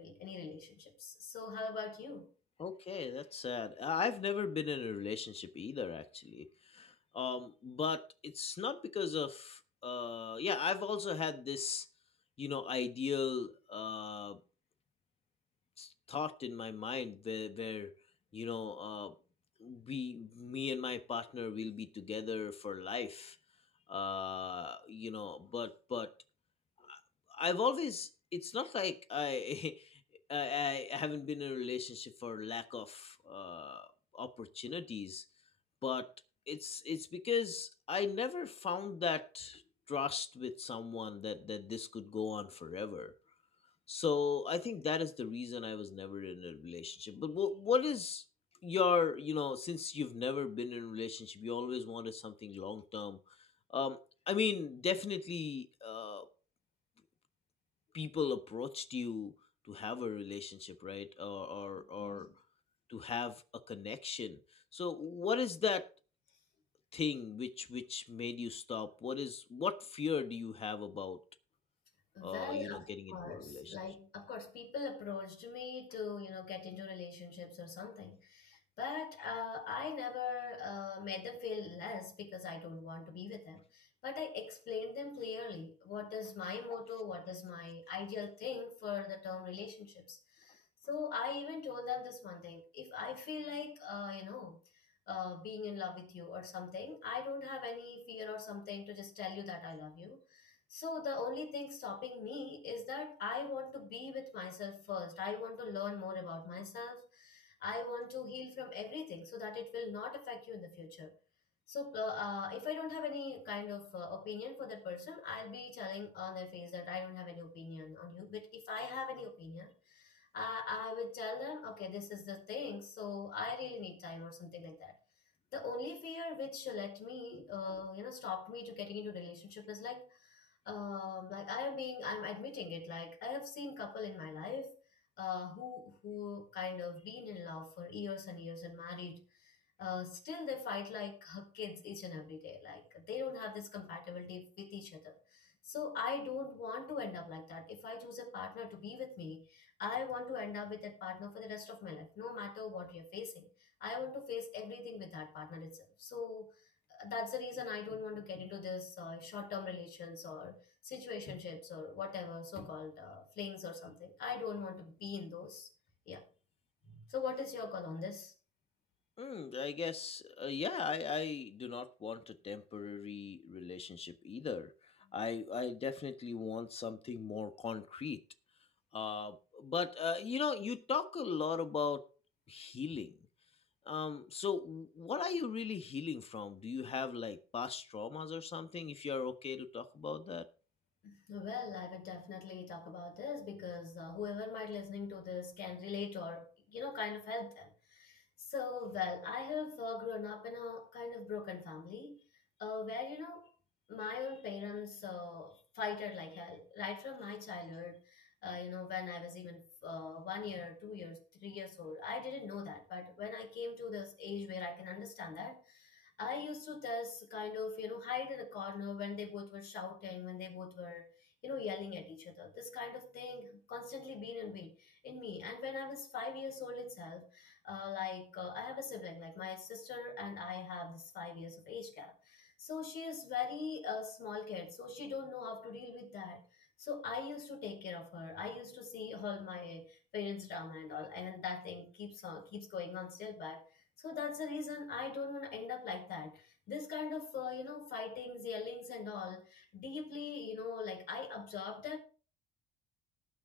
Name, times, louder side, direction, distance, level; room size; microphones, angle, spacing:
voice 1, 0.0-2.3 61.7-62.3 72.1-90.6 90.9-94.6 95.1-111.1 111.7-124.9 125.5-134.7 135.2-156.6 156.9-160.6 160.8-165.7 166.1-166.2 166.8-168.3 191.0-202.2 202.6-203.5 203.9-252.0, left 5 dB, 65° left, 4.9 m, -42 dB
voice 2, 2.6-11.9 12.4-14.4 15.8-17.9 18.3-19.1 19.6-23.4 23.9-26.1 26.8-27.0 27.3-30.0 30.3-33.9 34.1-35.2 35.8-36.1 36.5-39.6 39.9-43.1 43.9-48.2 48.6-53.2 53.7-54.0 54.3-56.3 57.9-59.3 59.7-62.3 62.9-64.4 64.7-65.9 66.9-71.2 72.2-73.7 127.3-127.4 169.2-174.7 175.1-178.2 178.9-182.0 182.5-183.1 183.8-190.5, left 6 dB, 35° left, 1.4 m, -37 dB
19.0 x 6.5 x 3.7 m
cardioid pair, 110°, 17 cm